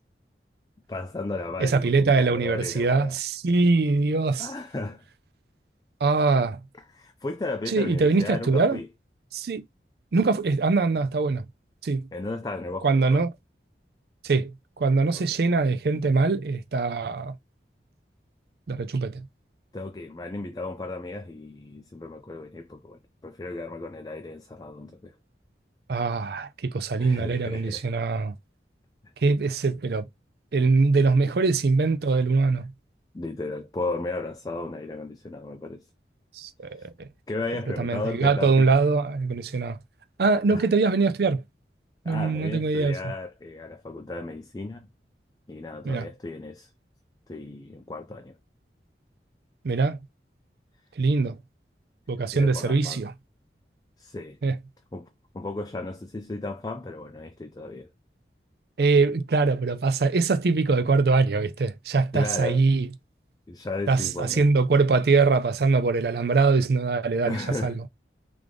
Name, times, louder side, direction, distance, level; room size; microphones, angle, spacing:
voice 1, 0.9-3.2 4.4-5.0 6.7-8.9 12.1-13.2 15.1-15.4 19.7-25.2 27.0-27.9 29.0-29.1 33.1-35.9 36.7-36.9 37.3-38.8 40.5-40.7 42.1-44.9 45.5-46.7 47.3-48.3 52.3-53.0 54.0-54.4 54.9-57.9 62.1-62.6 63.5-64.5 67.2-67.8, left 2 dB, 20° left, 0.4 m, -35 dB
voice 2, 1.6-4.5 6.0-6.6 7.7-8.8 9.3-9.6 10.1-11.4 11.8-12.1 12.8-13.3 14.2-17.3 18.7-19.2 25.9-28.3 29.2-30.1 30.5-32.7 36.4-37.1 37.8-39.8 40.2-41.4 42.1-43.0 45.8-46.1 49.6-50.0 51.0-51.4 52.1-53.1 54.4-54.6 58.8-62.9 63.9-67.7, right 4 dB, 60° right, 0.4 m, -23 dB
3.4 x 3.4 x 3.7 m
head